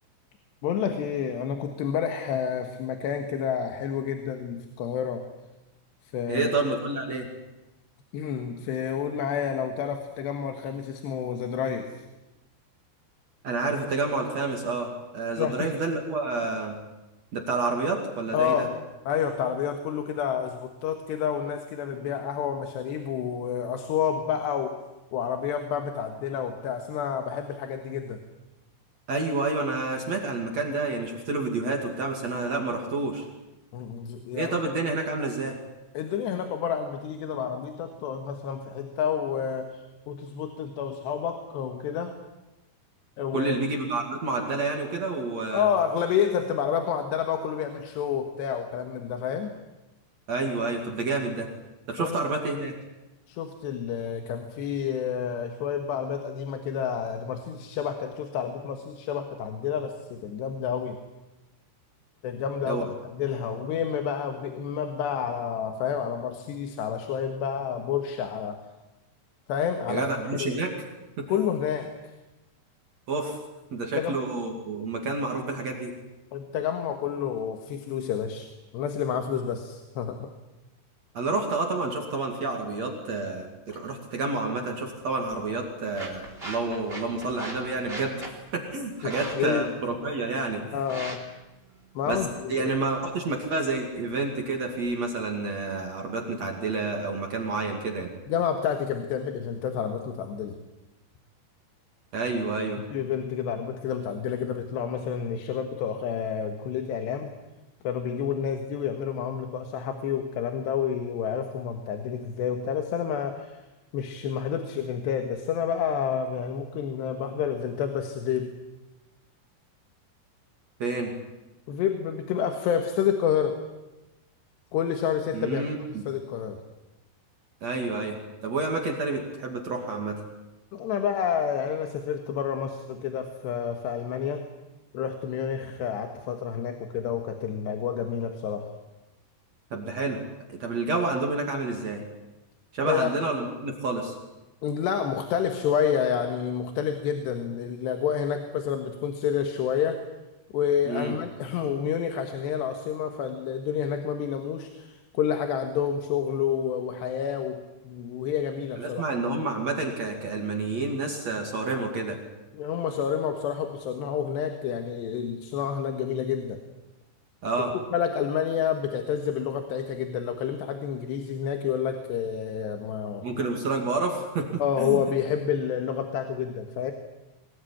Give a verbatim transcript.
بقول لك ايه، انا كنت امبارح آه، في مكان كده حلو جدا في القاهره. في ايه؟ طب ما تقول لي عليه. في قول معايا لو تعرف التجمع الخامس اسمه ذا درايف. انا عارف التجمع الخامس، اه آه، ذا رحت. درايف ده اللي هو آه، ده بتاع العربيات ولا ده ايه ده؟ اه ايوه، بتاع عربيات كله كده، سبوتات كده، والناس كده بتبيع قهوه ومشاريب واصواب بقى و... وعربيات بقى متعدله وبتاع، أصل انا بحب الحاجات دي جدا. ايوه ايوه، انا سمعت عن المكان ده، يعني شفت له فيديوهات وبتاع، بس انا لا ما رحتوش. ايه طب يعني الدنيا هناك عامله ازاي؟ الدنيا هناك عبارة عن بتيجي كده بعربيتك، تقعد مثلا في حتة و... وتظبط انت واصحابك وكده. كل اللي بيجي بيبقى عربيات معدله يعني وكده و اه اغلبيتها بتبقى عربيات معدله بقى، وكله بيعمل شو وبتاع وكلام من ده، فاهم. ايوه ايوه، طب ده جامد ده. طب شفت شفت عربيات ايه هناك؟ شفت ال... كان في آه، شويه بقى عربيات قديمه كده، يعني مرسيدس الشبح، كانت شفت عربيه مرسيدس الشبح متعدله، بس كانت جامده قوي. كانت جامده قوي اوعى. متعدلها، وبي ام بقى، وبي ام بقى على فاهم، على مرسيدس، على شويه بقى بورش، على فاهم، يا على جدع مش فيراري. هناك؟ كله هناك. اوف، ده شكله التجمع مكان معروف بالحاجات دي. التجمع كله فيه فلوس يا باشا، الناس اللي معاها فلوس بس. انا رحت اه طبعا، شفت طبعا في عربيات، آه، رحت التجمع عامه، شفت طبعا عربيات، آه، اللهم اللهم صل على النبي يعني بجد. حاجات آه، ايه. خرافيه يعني. اه ما بس هو يعني ما رحتش مكان زي ايفنت كده في مثلا آه، عربيات متعدله او مكان معين كده يعني. الجامعه بتاعتي كانت بتعمل ايفنتات عربيات متعدله. ايوه ايوه. في ايفنت كده عربيات كده متعدله كده، بيطلعوا مثلا الشباب بتوع آه، كليه اعلام، كانوا بيجيبوا الناس دي ويعملوا معاهم لقاء صحفي والكلام ده، وي- ويعرفوا هما متعدلين ازاي وبتاع. بس انا ما مش ما حضرتش ايفنتات، بس انا بقى يعني ممكن بحضر ايفنتات بس فيب. فين؟ فيب بتبقى في في استاد القاهره، كل شهر ستة بيعملوا في استاد امم القاهره. ايوه ايوه، طب وايه اماكن تاني بتحب تروحها عامه؟ انا بقى يعني انا سافرت بره مصر كده، في في المانيا، رحت ميونخ، قعدت فتره هناك وكده، وكانت الاجواء جميله بصراحه. طب ده حلو. طب الجو عندهم هناك عامل ازاي؟ شبه عندنا آه، ولا مختلف خالص؟ لا مختلف شويه، يعني مختلف جدا. الاجواء هناك مثلا بتكون سيريس شويه، والمانيا امم وميونخ عشان هي العاصمه، فالدنيا هناك ما بيناموش، كل حاجه عندهم شغل و- وحياه و- وهي جميله انا اسمع ان بصراحه. هم عامه ك... كالمانيين ناس صارمه كده. هم صارمه بصراحه، بيصنعوا هناك، يعني الصناعه هناك جميله جدا. وخد بالك اه المانيا بتعتز باللغه بتاعتها جدا، لو كلمت حد انجليزي هناك يقول لك اه ما- ممكن يبص لك بقرف. آه، هو بيحب اللغه بتاعته جدا، فاهم.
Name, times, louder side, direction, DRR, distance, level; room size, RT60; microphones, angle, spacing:
voice 1, 0.6-5.2 6.1-6.5 8.1-12.0 15.4-15.7 18.3-18.7 19.1-24.8 25.1-28.2 33.7-34.6 36.0-42.2 43.2-43.6 45.5-49.5 52.0-52.2 53.3-61.0 62.2-68.6 69.5-70.1 70.4-70.5 71.3-71.9 74.0-74.2 76.3-80.3 83.7-83.8 89.0-89.7 90.7-91.2 92.0-92.7 98.3-100.6 102.9-107.3 107.8-113.6 113.9-118.5 121.7-123.6 124.7-125.7 126.1-126.6 130.7-134.4 134.9-138.7 142.9-143.1 144.6-150.0 150.5-159.0 162.6-166.6 167.9-173.5 174.6-176.9, left 8 dB, 85° left, 6 dB, 3.7 m, -29 dB
voice 2, 6.3-7.3 13.4-16.8 17.3-18.7 29.1-33.3 34.3-35.6 43.3-45.7 50.3-51.5 51.9-52.7 62.6-62.9 69.9-70.7 71.2-71.4 73.1-73.4 73.7-75.9 81.1-88.2 88.5-90.8 92.0-92.2 92.5-98.1 102.1-102.8 120.8-121.1 125.3-126.0 127.6-128.2 128.4-130.2 139.7-140.2 140.5-142.0 142.7-144.2 150.8-151.2 158.8-162.2 167.4-167.7 173.2-175.0, right 3 dB, 45° right, 2 dB, 3.3 m, -29 dB
sound 1, 85.0-95.0, right 2 dB, 15° right, 3.5 m, -43 dB
24.5 x 20.0 x 10.0 m, 1.0 s
omnidirectional pair, 4.8 m